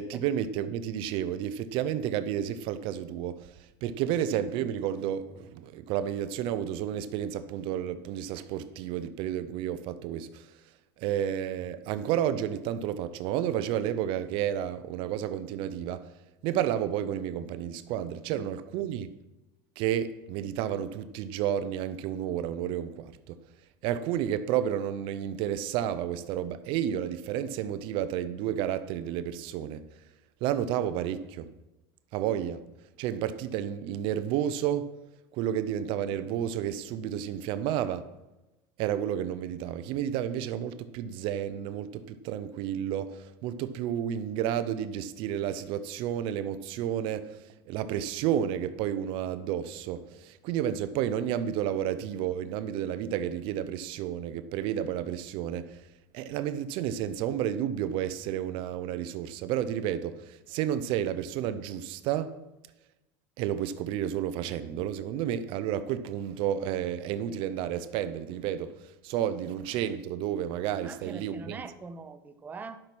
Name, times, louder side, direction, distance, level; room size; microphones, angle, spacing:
voice 1, 0.0-10.5 11.0-16.1 16.4-19.1 19.8-23.4 23.8-29.8 30.4-31.5 32.1-32.6 33.0-34.9 35.3-38.1 38.8-55.8 56.1-62.3 63.4-71.6, right 10 dB, 60° right, 0.6 m, -31 dB
voice 2, 70.8-72.8, right 4 dB, 15° right, 0.6 m, -43 dB
11.5 x 6.0 x 6.0 m
supercardioid pair, 140°, 10 cm